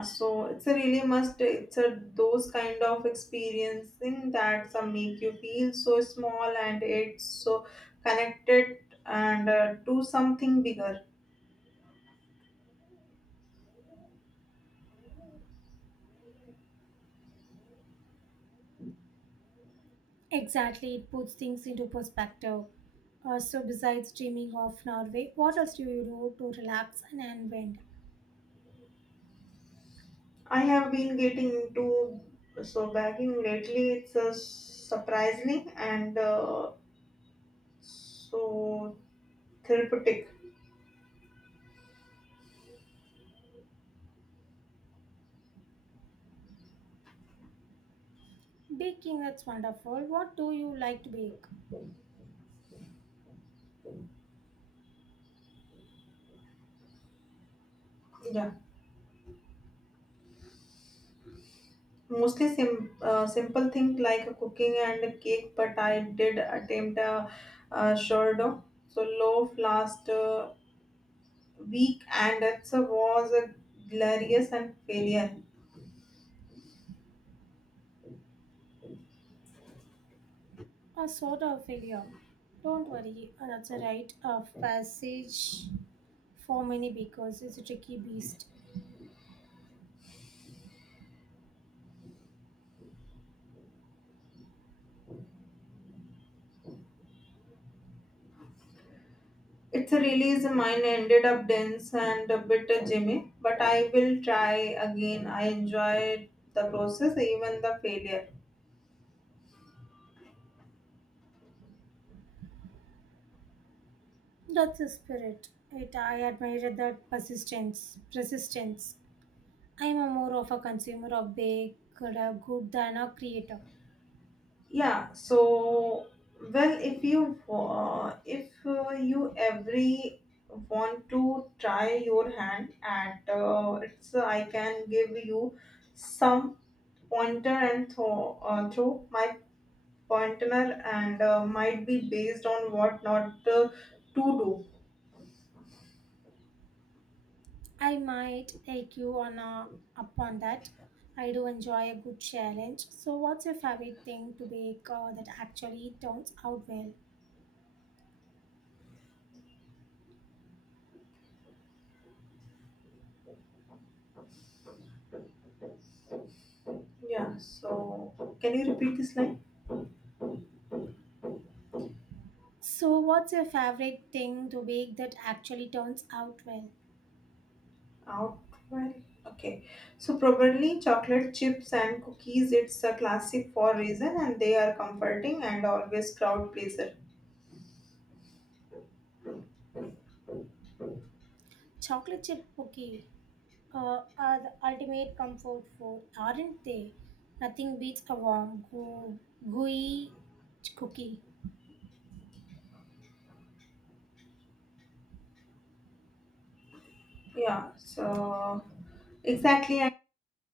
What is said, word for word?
So it's a really must. It's a those kind of experiencing that some make you feel so small and it's so connected and uh, to something bigger. Exactly, it puts things into perspective. Uh, so, besides dreaming of Norway, what else do you do to relax and unwind? I have been getting into so bagging lately. It's uh, surprising and uh, so therapeutic. Baking, that's wonderful. What do you like to bake? Yeah, mostly sim- uh, simple things like cooking and cake, but I did attempt a, a sourdough so loaf last uh, week, and it was a glorious and failure. A sort of failure. Don't worry, uh, that's a rite of passage for many bakers. It's a tricky beast. It's a release. Mine ended up dense and a bit Jimmy, but I will try again. I enjoyed the process, even the failure. That's the spirit. It I admire that persistence. Persistence. I'm a more of a consumer of baked uh, good than a creator. Yeah. So, well, if you uh, if uh, you every want to try your hand at uh, it's uh, I can give you some pointer and throw uh, through my pointer and uh, might be based on what not uh, to do. I might take you on a, up on that. I do enjoy a good challenge. So, what's your favorite thing to bake uh, that actually turns out well? Yeah, so can you repeat this line? So, what's your favorite thing to bake that actually turns out well? Out well. Okay, so probably chocolate chips and cookies. It's a classic for a reason, and they are comforting and always crowd pleaser. Chocolate chip cookie uh, are the ultimate comfort food, aren't they? Nothing beats a warm, goo- gooey cookie. Yeah, so exactly.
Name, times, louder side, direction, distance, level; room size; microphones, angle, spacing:
voice 1, 0.0-8.8 9.1-11.0 15.2-15.3 18.8-18.9 30.5-32.2 32.6-36.8 37.8-39.0 39.6-40.3 51.7-51.9 52.7-52.8 53.8-54.1 58.2-58.6 61.3-61.4 62.1-68.6 69.0-70.5 71.6-73.5 73.8-75.4 75.8-75.9 78.0-78.1 78.8-79.0 83.7-83.9 84.6-84.7 95.1-95.2 96.6-96.8 99.7-106.3 106.6-108.3 124.7-126.1 126.4-130.2 130.5-135.6 136.0-136.5 137.1-139.4 140.1-143.9 144.2-144.7 164.2-164.3 164.7-164.8 165.1-165.3 165.6-165.8 166.1-166.3 166.7-169.4 169.7-169.9 170.2-170.4 170.7-170.9 171.2-171.4 171.7-171.9 178.1-178.4 178.7-186.9 188.7-188.8 189.2-189.4 189.7-190.0 190.3-190.5 190.8-191.0 207.3-208.7 209.2-209.9, equal, ahead, 0.5 m, -29 dB
voice 2, 20.3-22.6 23.2-27.8 46.5-46.6 48.7-51.8 76.9-77.0 81.0-82.1 82.6-85.9 86.5-88.3 88.7-88.8 111.7-111.8 112.1-112.2 114.5-115.3 115.7-118.9 119.8-121.7 122.0-123.6 147.8-149.7 150.0-150.6 151.2-152.8 153.1-156.9 172.1-172.2 172.6-176.7 190.6-190.7 191.8-193.0 193.7-196.9 197.4-200.1 200.8-201.2 201.4-201.5 202.1-202.6, right 8 dB, 75° right, 1.2 m, -34 dB
6.8 x 2.8 x 5.4 m
cardioid pair, 90°, 20 cm